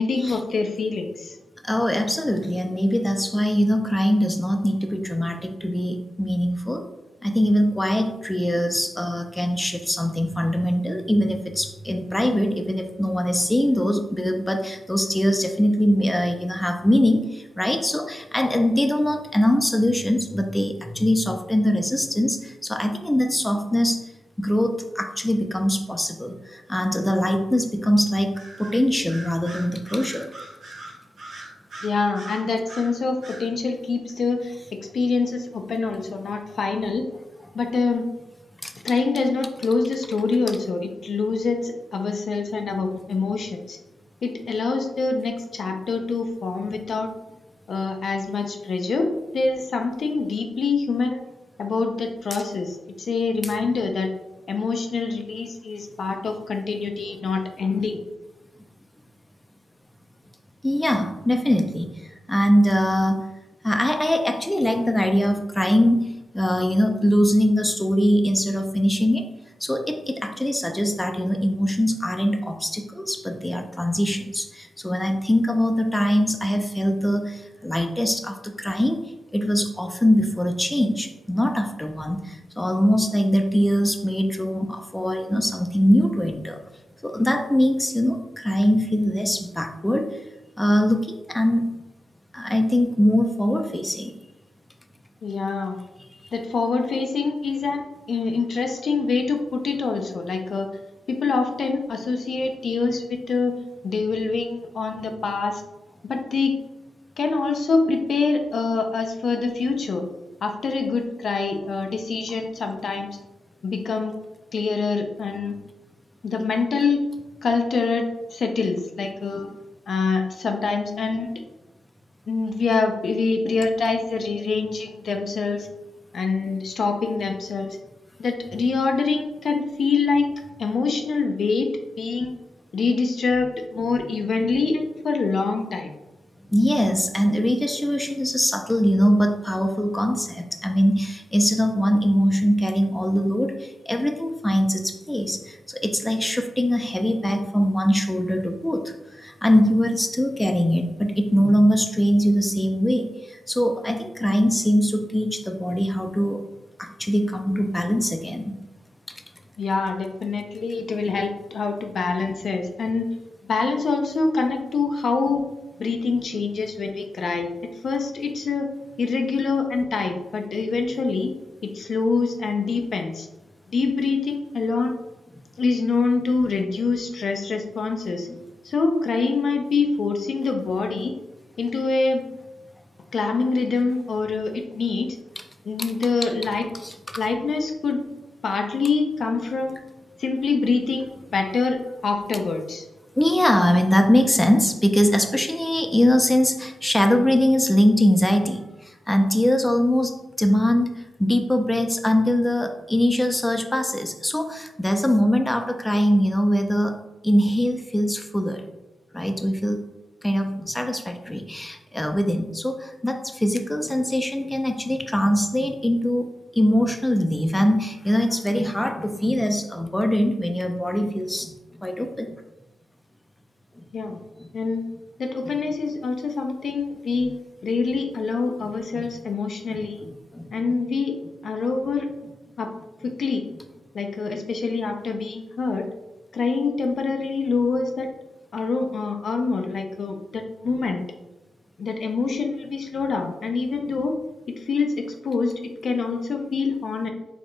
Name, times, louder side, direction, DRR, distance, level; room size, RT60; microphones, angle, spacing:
voice 1, 0.0-1.4 31.8-37.0 37.5-38.0 38.8-43.8 44.2-47.1 47.7-51.2 51.6-54.1 54.5-58.0 95.2-95.8 96.3-100.7 101.1-103.6 103.8-105.6 106.0-106.6 107.2-110.1 110.4-113.2 113.6-114.2 114.5-115.5 116.2-117.0 117.4-119.5 119.9-121.3 122.3-125.7 126.1-127.8 128.2-130.3 130.6-131.7 132.0-132.3 132.7-135.9 159.6-163.1 163.5-165.4 165.8-167.6 167.8-168.7 169.0-171.3 171.6-173.3 173.7-175.0 175.6-178.3 178.6-181.1 181.6-182.2 183.1-185.2 185.7-186.7 187.2-188.0 188.4-189.8 190.2-192.8 223.9-224.2 224.5-224.9 225.2-227.3 227.6-230.0 230.5-232.1 232.6-233.5 233.9-235.9 236.3-238.1 238.5-241.0 241.8-244.2 244.5-247.1, left 4 dB, 70° left, 4 dB, 0.5 m, -25 dB
voice 2, 1.6-6.8 7.2-24.1 24.4-30.3 38.6-38.7 60.6-61.9 62.3-63.3 63.6-69.3 69.6-79.0 79.3-86.6 87.0-90.1 90.6-91.8 92.3-94.1 136.5-156.4 156.8-158.6 178.3-178.4 185.8-185.9 186.8-187.2 193.2-198.7 199.1-207.0 207.2-208.6 209.1-209.8 210.2-216.3 216.5-221.5 221.8-222.3 224.1-224.2 225.4-225.5 228.9-229.1 229.7-230.7, equal, 15° left, 6 dB, 0.5 m, -22 dB
Bird vocalization bird call bird song, 28.3-28.8 29.1-32.9 33.2-33.5, right 2 dB, 75° right, 1.2 m, -40 dB
4.2 x 2.9 x 3.1 m, 1.0 s
cardioid pair, 55°, 0 cm